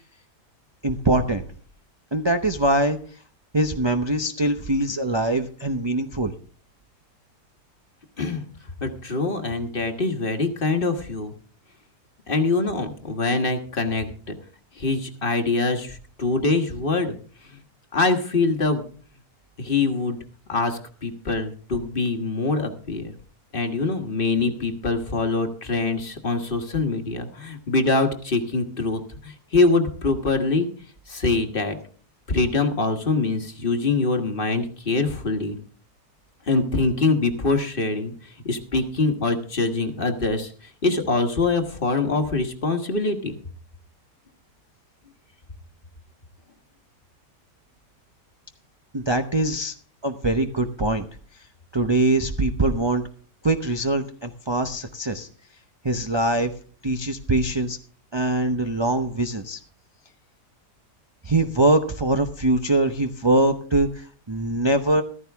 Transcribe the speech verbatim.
important. And that is why his memory still feels alive and meaningful. Uh, True, and that is very kind of you. And you know, when I connect his ideas to today's world, I feel the he would ask people to be more aware. And you know, many people follow trends on social media without checking truth. He would properly say that freedom also means using your mind carefully and thinking before sharing, speaking, or judging others is also a form of responsibility. That is a very good point. Today's people want quick result and fast success. His life teaches patience and long visions. He worked for a future he worked never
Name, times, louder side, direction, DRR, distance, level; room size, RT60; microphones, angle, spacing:
voice 1, 0.8-1.4 2.1-3.0 3.5-6.3 48.9-49.7 50.0-51.0 51.7-53.1 53.4-55.3 55.8-56.5 56.8-57.8 58.1-59.6 61.2-65.0, right 2 dB, 35° right, 5 dB, 0.4 m, -22 dB
voice 2, 8.8-11.3 12.3-14.3 14.8-17.1 17.4-17.6 17.9-18.8 19.6-20.2 20.5-23.1 23.5-30.7 31.1-31.8 32.3-35.6 36.5-38.1 38.4-40.5 40.8-43.4, left 3 dB, 35° left, 6 dB, 1.5 m, -24 dB
14.5 x 13.5 x 3.5 m, 0.43 s
omnidirectional pair, 1.8 m